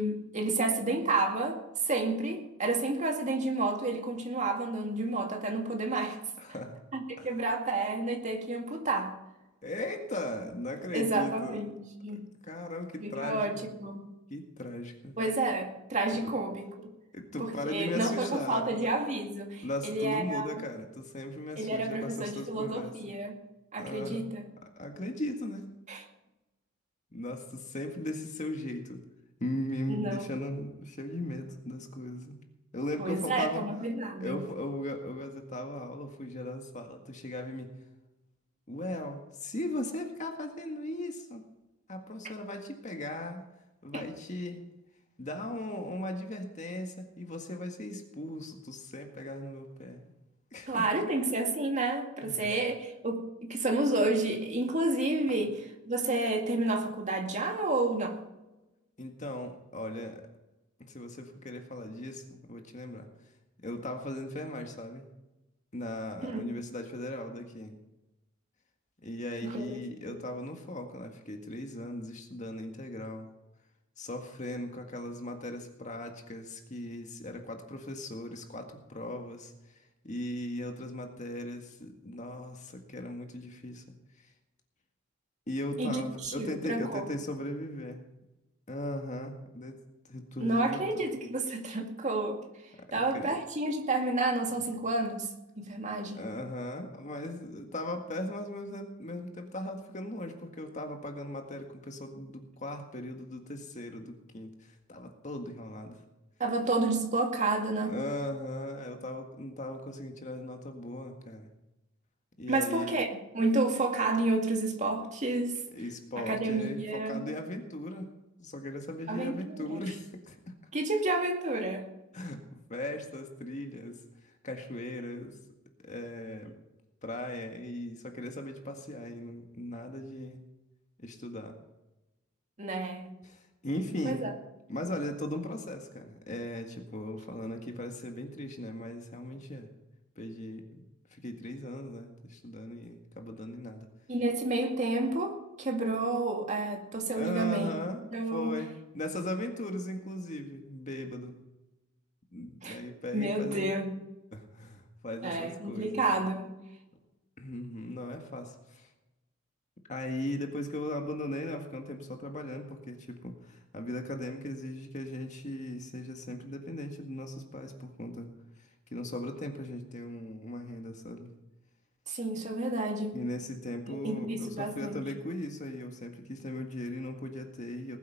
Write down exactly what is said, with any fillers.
ele se acidentava sempre, era sempre um acidente de moto e ele continuava andando de moto até não poder mais. Até quebrar a perna e ter que amputar. Eita, não acredito. Exatamente. Caramba, que Foi trágico. ótimo. Que trágico. Pois é, tragicômico. Tu para de Porque me não foi por falta de assustar. aviso. Nossa, Ele tu não muda, era, cara. Tu sempre me ele era assusta com essas professor de suas conversas. filosofia, Ah, acredita? acredito, né? Nossa, tu sempre desse seu jeito. Me Não. deixando cheio de medo das coisas. Eu lembro que eu Pois é, faltava. toma Eu, cuidado. eu, eu gazetava a aula, eu fugia da sala. Tu chegava em mim. Well, se você ficar fazendo isso, a professora vai te pegar, vai te dar um- uma advertência e você vai ser expulso. Tu sempre pegava no meu pé. Claro, tem que ser assim, né? Para ser o que somos hoje. Inclusive, você terminou a faculdade já ou não? Então, olha, se você for querer falar disso, eu vou te lembrar. Eu tava fazendo enfermagem, sabe? Na Hum, Universidade Federal daqui. E aí eu tava no foco, né? Fiquei três anos estudando integral, sofrendo com aquelas matérias práticas que era quatro professores, quatro provas e outras matérias, nossa, que era muito difícil. E eu e tava, eu desistiu, tentei, eu tentei trancou. sobreviver. Aham, de- tudo Não de acredito que você trancou. Tava acre- pertinho de terminar, não são cinco anos? Enfermagem? Aham, mas eu tava perto, mas ao mesmo tempo, ao mesmo tempo tava ficando longe, porque eu tava pagando matéria com o pessoal do quarto período, do terceiro, do quinto. Tava todo enrolado. Tava todo desblocado, né? Aham, eu tava, não tava conseguindo tirar nota boa, cara. E Mas por aí, quê? Muito focado em outros esportes, esporte é focado em academia, aventura. Só queria saber de aventura. aventura. Que tipo de aventura? Festas, trilhas, cachoeiras, é, praia, e só queria saber de passear e não- nada de estudar. Né? Pois é. Enfim, mas olha, é todo um processo, cara. É tipo, eu falando aqui parece ser bem triste, né? Mas realmente é. Perdi, fiquei três anos, né? Estudando e acabou dando em nada. E nesse meio tempo, quebrou, é, torceu o ligamento. Aham, Então, foi. Nessas aventuras, inclusive, bêbado. Aí pega e meu faz, Deus, faz essas é coisas. complicado. Uhum, não é fácil. Aí, depois que eu abandonei, né, eu fiquei um tempo só trabalhando, porque, tipo, a vida acadêmica exige que a gente seja sempre dependente dos nossos pais, por conta que não sobra tempo a gente ter um- uma renda, sabe? Sim, isso é verdade. E nesse tempo Tem eu visto sofria também bastante. com isso aí, eu sempre quis ter meu dinheiro e não podia ter, e eu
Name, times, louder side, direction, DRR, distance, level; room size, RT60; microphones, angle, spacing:
voice 1, 0.0-6.2 6.9-9.1 10.9-12.3 13.0-14.1 15.2-16.9 17.4-20.5 21.6-23.3 23.7-24.5 25.9-26.0 29.9-30.3 33.0-34.4 43.9-44.0 50.7-55.6 55.9-58.2 66.2-66.5 69.4-70.2 85.8-87.1 90.4-92.4 92.9-95.3 95.6-96.3 106.4-108.0 112.5-113.1 113.3-115.7 116.2-117.2 119.1-119.9 120.7-121.9 132.6-133.1 134.0-134.3 144.1-147.8 148.1-148.6 152.6-152.8 153.1-154.0 155.2-156.5 172.1-173.2 173.9-175.0, right 2 dB, 35° right, 3 dB, 2.2 m, -30 dB
voice 2, 6.4-6.8 7.2-7.3 9.6-11.6 12.1-13.7 14.3-15.2 16.2-16.3 17.1-18.8 19.6-22.9 23.8-24.2 24.8-25.7 27.1-29.0 29.4-32.4 32.7-33.6 34.2-37.7 38.7-41.5 41.9-43.4 43.8-44.6 45.2-50.1 50.5-51.0 52.2-52.5 59.0-60.2 60.9-63.1 63.6-65.1 65.7-67.8 69.0-73.3 74.0-79.8 80.0-83.8 85.5-88.0 88.7-89.8 90.1-91.0 92.9-93.3 96.1-106.0 107.8-111.5 112.4-113.0 115.7-118.1 118.4-120.5 122.1-124.0 124.4-125.4 125.8-126.5 127.0-130.4 131.0-131.6 133.2-134.2 134.7-139.7 140.2-140.8 141.1-143.9 147.2-148.0 148.3-151.4 152.3-153.7 154.3-156.0 157.4-158.9 159.9-168.3 168.9-171.3 173.1-178.0, left 1 dB, 35° left, 4 dB, 1.8 m, -38 dB
20.0 x 8.3 x 5.5 m, 0.97 s
head